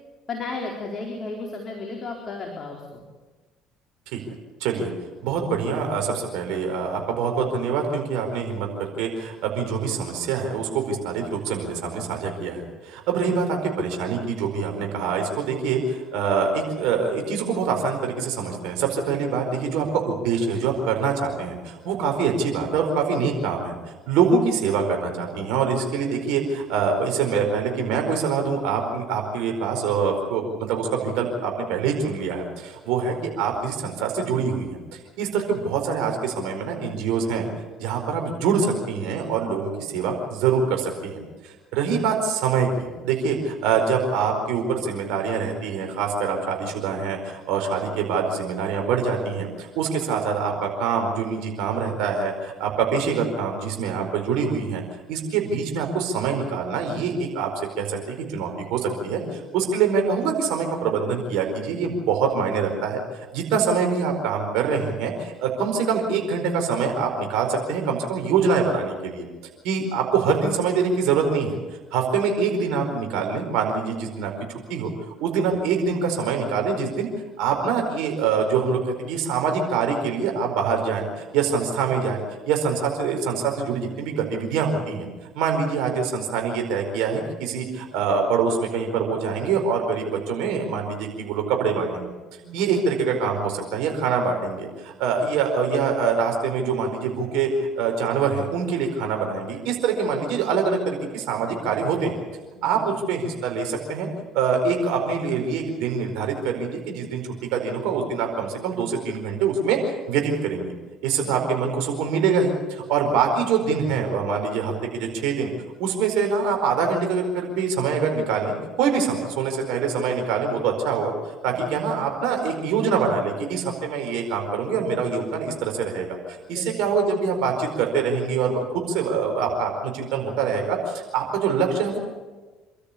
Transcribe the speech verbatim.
बनाए रखा जाए कि भाई वो समय मिले तो आप कर पाओ उसको। ठीक है। चलिए, बहुत बढ़िया अ, सबसे पहले अ, आपका बहुत-बहुत धन्यवाद क्योंकि आपने हिम्मत करके अपनी जो भी समस्या है, उसको विस्तारित रूप से मेरे सामने साझा किया है। अब रही बात आपकी परेशानी की, जो भी आपने कहा, इसको देखिए अ, एक अ, एक चीज़ को बहुत आसान तरीके से समझते हैं। सबसे पहली बात देखिए, जो आपका उद्देश्य है, जो आप करना चाहते हैं, वो काफ़ी अच्छी बात है और काफ़ी नेक काम है। लोगों की सेवा करना चाहती हैं और इसके लिए देखिए अ, इससे मैं पहले कि मैं कोई सलाह दूँ, आप आपके पास अ, को मतलब उसका विकल्प आपने पहले ही चुन लिया है। वो है कि आप किसी संस्था से जुड़ी हुई हैं। इस तरह के बहुत सारे आज के समय में ना एनजीओज़ हैं, जहाँ पर आप जुड़ सकती हैं और लोगों की सेवा ज़रूर कर सकती हैं। रही बात समय की, देखिए अ, जब आपके ऊपर ज़िम्मेदारियाँ रहती हैं, ख़ासकर आप शादीशुदा हैं और शादी के बाद ज़िम्मेदारियाँ बढ़ जाती हैं, उसके साथ-साथ आपका काम, जो निजी काम रहता है, आपका पेशेगत काम जिसमें आप जुड़ी हुई हैं, इसके बीच में आपको समय निकालना, ये एक आपसे कह सकते हैं कि चुनौती हो सकती है। उसके लिए मैं कहूँगा कि समय का प्रबंधन किया कीजिए, ये बहुत मायने रखता है। जितना समय भी आप काम कर रहे हैं अ, कम से कम एक घंटे का समय आप निकाल सकते हैं, कम से कम योजनाएँ बनाने के लिए, कि आपको हर दिन समय देने की ज़रूरत नहीं है। हफ्ते में एक दिन आप निकाल लें, मान लीजिए जिस दिन आपकी छुट्टी हो, उस दिन आप एक दिन का समय निकालें जिस दिन आप ना ये अ, जो हम लोग कहते हैं कि सामाजिक कार्य के लिए आप बाहर जाएँ या संस्था में जाएँ या संस्था से संस्था से जुड़ी जितनी भी गतिविधियाँ होती हैं। मान लीजिए आज इस संस्था ने ये तय किया है कि किसी अ, पड़ोस में कहीं पर वो जाएँगे और गरीब बच्चों में मान लीजिए कि वो लोग कपड़े बाँटेंगे। ये एक तरीके का काम हो सकता है या खाना बाँटेंगे अ, या या अ, रास्ते में जो मान लीजिए भूखे अ, जानवर हैं, उनके लिए खाना बनाएँगे। इस तरह के मान लीजिए अलग-अलग तरीके के सामाजिक कार्य होते हैं। आप उसमें हिस्सा ले सकते हैं। अ, एक अपने लिए लिए एक दिन निर्धारित कर लीजिए कि जिस दिन छुट्टी का दिन होगा, उस दिन आप कम से कम दो से तीन घंटे उसमें व्यतीत करेंगे। इससे तो आपके मन को सुकून मिलेगा ही और बाकी जो दिन हैं अ, मान लीजिए हफ्ते के जो छह दिन, उसमें से ना आप आधा घंटे का कर भी समय अगर निकालें, कोई भी समय, सोने से पहले समय निकालें, वो तो अच्छा होगा। ताकि क्या ना आप ना एक योजना बना लें कि इस हफ्ते में ये काम करूँगी और मेरा योगदान इस तरह से रहेगा। इससे क्या होगा, जब भी आप बातचीत करते रहेंगे और खुद से अ, आपका आत्मचिंतन होता रहेगा, आपका जो लक्ष्य है वो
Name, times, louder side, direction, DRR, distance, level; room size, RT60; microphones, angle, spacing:
voice 1, 0.3-3.1 58.9-59.7 92.4-92.9 102.6-103.1 111.2-111.7 121.5-121.9 126.5-126.7, left 3 dB, 40° left, 0 dB, 4.2 m, -35 dB
voice 2, 4.6-4.9 5.2-23.7 24.1-34.8 35.2-37.4 37.8-42.7 43.0-54.8 55.1-57.5 57.8-63.0 63.3-69.2 69.6-71.6 71.9-74.9 75.2-77.1 77.4-82.2 82.5-85.1 85.3-92.1 92.5-102.1 102.6-104.1 104.3-107.2 107.5-110.7 111.0-115.5 115.8-121.1 121.4-132.0, right 5 dB, 70° right, 3 dB, 4.7 m, -24 dB
27.5 x 13.5 x 8.6 m, 1.3 s
hypercardioid pair, 60°, 0 cm